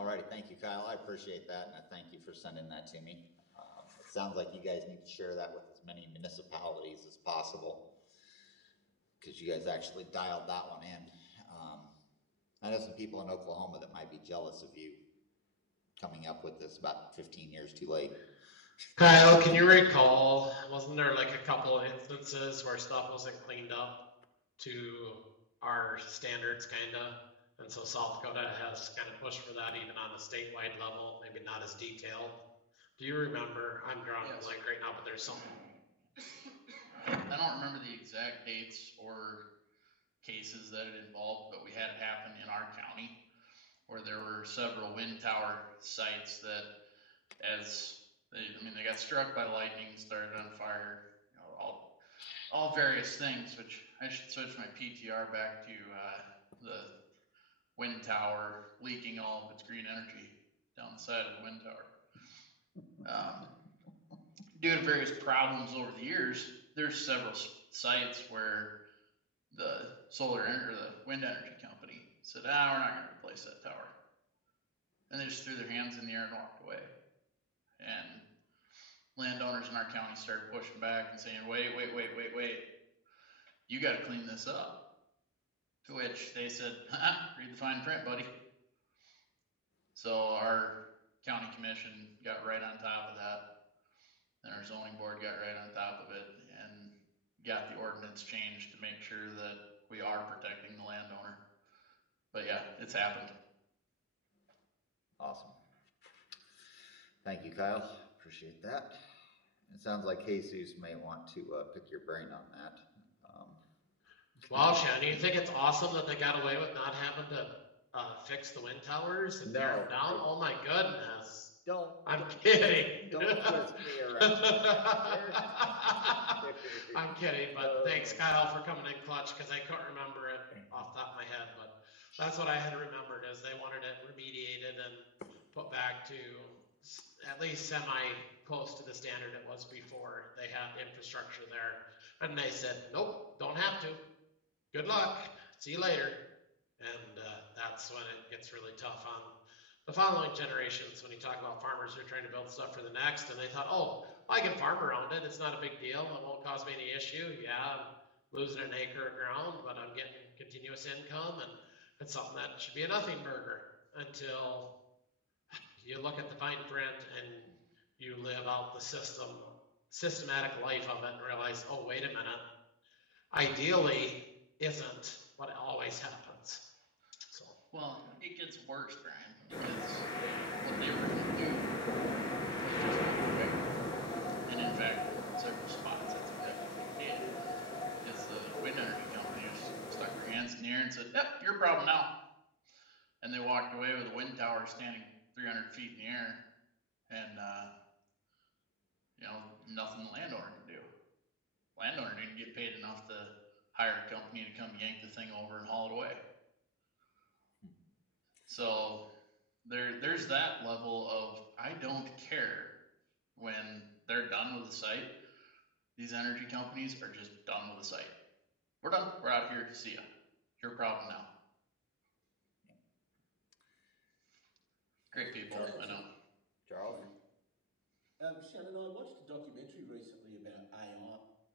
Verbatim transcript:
All right, thank you, Kyle. I appreciate that, and I thank you for sending that to me. Um, it sounds like you guys need to share that with as many municipalities as possible, because you guys actually dialed that one in. Um, I know some people in Oklahoma that might be jealous of you coming up with this about fifteen years too late. Kyle, can you recall, wasn't there like a couple of instances where stuff wasn't cleaned up to our standards, kind of? And so South Dakota has kind of pushed for that even on a statewide level, maybe not as detailed. Do you remember? I'm drawing yes. a blank right now, but there's something. I don't remember the exact dates or cases that it involved, but we had it happen in our county where there were several wind tower sites that, as they, I mean, they got struck by lightning, started on fire, you know, all, all various things, which I should switch my P T R back to uh, the wind tower leaking all of its green energy down the side of the wind tower. Um, due to various problems over the years, there's several sites where the solar or the wind energy company said, ah, we're not going to replace that tower. And they just threw their hands in the air and walked away. And landowners in our county started pushing back and saying, wait, wait, wait, wait, wait. You got to clean this up. To which they said, ah, read the fine print, buddy. So our county commission got right on top of that. And our zoning board got right on top of it and got the ordinance changed to make sure that we are protecting the landowner. But yeah, it's happened. Awesome. Thank you, Kyle. Appreciate that. It sounds like Jesus may want to uh, pick your brain on that. Um, Wow, Shannon, you think it's awesome that they got away with not having to uh, fix the wind towers and tear them down? Oh my goodness. Don't. I'm don't, kidding. Don't twist me around. I'm kidding, but thanks, Kyle, for coming in clutch, because I couldn't remember it off the top of my head, but that's what I had remembered, is they wanted it remediated and put back to at least semi close to the standard it was before they had infrastructure there. And they said, nope, don't have to. Good luck. See you later. And uh, that's when it gets really tough on the following generations, when you talk about farmers who are trying to build stuff for the next, and they thought, oh, I can farm around it. It's not a big deal. It won't cause me any issue. Yeah, I'm losing an acre of ground, but I'm getting continuous income, and it's something that should be a nothing burger until you look at the fine print and you live out the system, systematic life of it and realize, oh, wait a minute. Ideally, isn't what always happens. So well, it gets worse, Brian, because what they were going to do was just quick. And in fact, several spots, that's exactly what they did. Is the wind energy company just stuck their hands in the air and said, yep, your problem now. And they walked away with a wind tower standing three hundred feet in the air, and uh, you know, nothing the landowner could do. Landowner didn't get paid enough to hire a company to come yank the thing over and haul it away. So there, there's that level of, I don't care when they're done with the site. These energy companies are just done with the site. We're done. We're out here to see you. Your problem now. Great people, Charles. I know. Charles? Um, Shannon, I watched a documentary recently about A I.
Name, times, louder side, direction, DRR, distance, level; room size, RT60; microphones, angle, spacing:
voice 1, 0.0-3.2 3.5-7.8 8.1-8.6 9.2-11.9 12.6-15.0 16.0-18.1 18.4-18.9 52.2-52.5 63.0-63.1 105.2-105.5 106.0-106.2 106.5-109.3 109.7-111.6 111.9-112.7 113.0-113.6 119.4-120.2 121.7-121.9 122.6-122.7 123.1-124.6 125.1-125.5 126.4-127.2 127.6-128.2 130.5-130.9 132.1-132.3 135.2-135.3 167.5-167.6 207.6-207.7 222.7-222.8 225.5-225.7 226.7-226.9, left 2 dB, 50° left, 6 dB, 1.9 m, -42 dB
voice 2, 19.0-23.9 24.6-25.2 25.6-27.1 27.6-32.3 33.0-35.5 114.5-117.5 117.9-121.5 122.1-122.8 123.2-123.5 123.8-130.4 130.7-135.0 135.6-136.5 136.8-143.1 143.4-144.0 144.7-146.1 146.8-148.2 148.4-149.6 149.9-153.9 154.3-157.8 158.3-161.5 162.1-163.6 163.9-164.6 165.5-167.5 168.0-169.5 169.9-172.4 173.3-174.2 174.6-176.6 177.3-177.5, left 3 dB, 80° left, 3 dB, 4.1 m, -34 dB
voice 3, 34.2-34.5 35.3-35.8 36.2-39.4 40.2-43.1 43.4-46.6 46.9-47.1 47.4-48.0 48.3-51.0 51.4-51.7 52.0-56.3 56.6-56.9 57.8-60.3 60.8-61.8 62.1-62.5 63.0-63.5 64.5-68.7 69.5-73.9 75.1-76.9 77.8-78.2 78.7-82.6 83.2-83.4 83.7-84.7 85.8-88.3 89.0-89.1 90.0-90.8 91.2-93.4 94.4-96.9 97.4-99.6 99.9-101.4 102.3-103.4 177.7-180.2 180.6-181.8 182.6-183.6 184.5-186.7 187.0-192.1 192.7-195.1 195.4-196.4 197.1-197.7 199.2-200.9 201.8-203.3 203.7-206.2 208.5-209.0 209.6-212.7 213.4-215.6 216.0-218.1 218.8-220.0 220.6-221.3 225.1-226.0, right 4 dB, 50° right, 3 dB, 3.6 m, -39 dB
sound 1, 179.5-190.3, left 1 dB, 25° left, 6.3 m, -38 dB
voice 4, 225.5-226.0 226.9-227.0 228.2-231.2, right 3 dB, 90° right, 2 dB, 4.1 m, -47 dB
24.5 x 23.0 x 2.6 m, 0.77 s
head